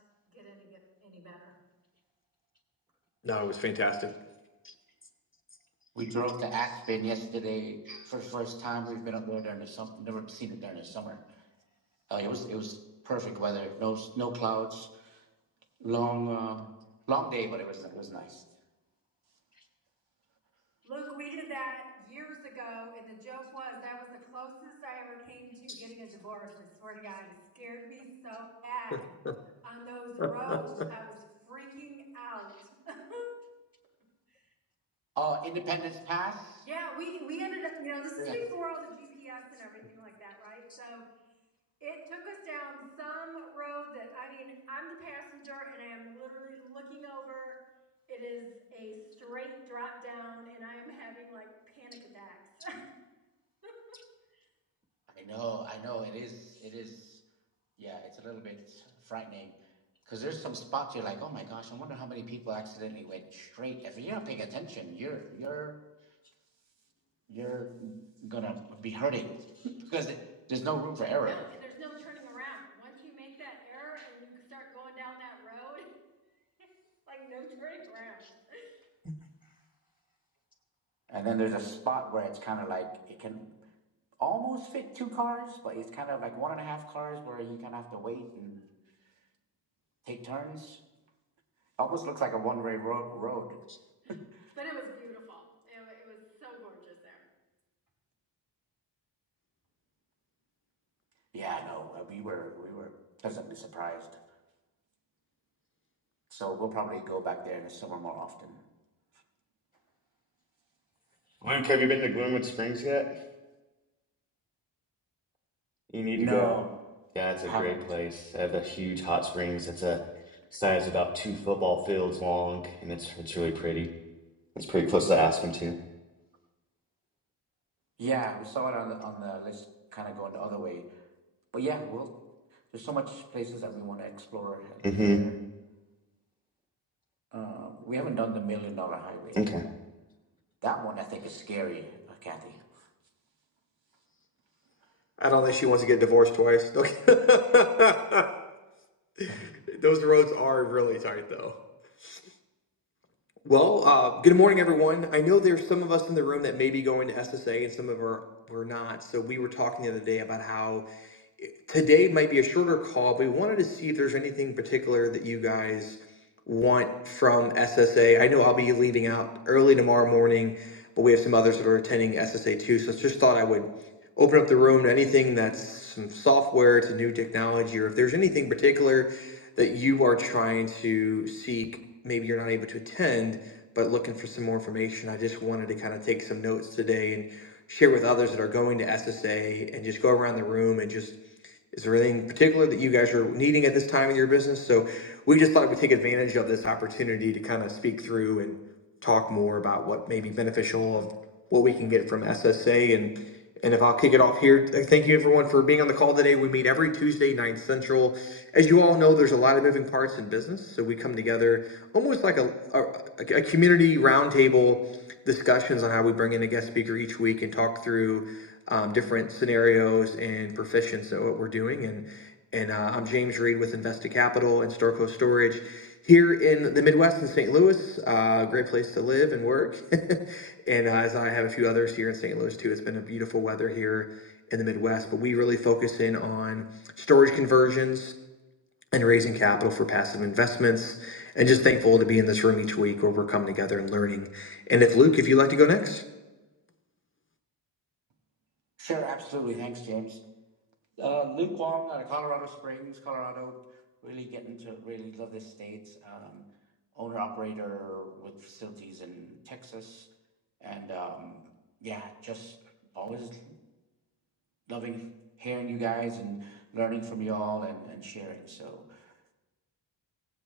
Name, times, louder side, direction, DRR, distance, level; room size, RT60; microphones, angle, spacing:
voice 1, 0.3-1.5 7.8-8.0 20.8-29.1 29.6-31.2 31.4-32.5 32.8-33.3 36.6-41.0 41.8-47.5 48.1-51.5 51.7-52.8 53.6-54.0 54.3-54.4 71.2-75.9 76.6-76.7 77.1-78.8 94.0-94.2 94.6-97.2, right 2 dB, 50° right, -3 dB, 6.3 m, -44 dB
voice 2, 3.2-4.1 25.7-25.8 30.2-30.6 145.2-148.3 149.2-151.6 152.0-152.2 153.5-158.2 158.5-160.8 161.4-166.0 166.5-173.7 174.2-181.7 182.0-183.4 183.8-191.1 191.8-198.5 199.0-201.1 201.5-203.2 203.6-214.8 215.3-234.1 234.5-236.6 237.0-238.1 238.9-246.0, left 4 dB, 30° left, 8 dB, 0.8 m, -24 dB
voice 3, 6.0-7.8 8.1-11.2 12.1-12.8 13.1-15.2 15.8-16.7 17.1-18.4 35.2-36.7 38.2-38.3 55.2-57.2 57.8-59.5 60.1-65.7 67.3-69.4 69.6-70.2 70.5-71.4 74.0-74.1 81.1-83.5 84.2-88.6 90.1-90.8 91.8-93.6 94.1-94.2 101.3-102.9 103.2-104.1 106.3-108.6 116.2-116.7 117.4-117.8 123.1-123.2 128.0-129.7 129.9-130.8 131.5-132.1 132.7-135.4 137.3-139.5 140.6-142.8 149.3-149.4 248.8-250.2 251.0-253.5 254.0-256.4 257.0-260.1 260.6-261.4 261.8-262.6 263.0-263.4 264.7-265.1 265.4-269.0, right 4 dB, 90° right, 4 dB, 1.8 m, -35 dB
voice 4, 111.4-113.2 115.9-116.5 117.1-120.0 120.5-123.9 124.6-125.7 134.8-135.2 139.4-139.6, equal, 10° right, 2 dB, 1.4 m, -28 dB
17.5 x 16.0 x 3.3 m, 1.1 s
wide cardioid pair, 145°, 43 cm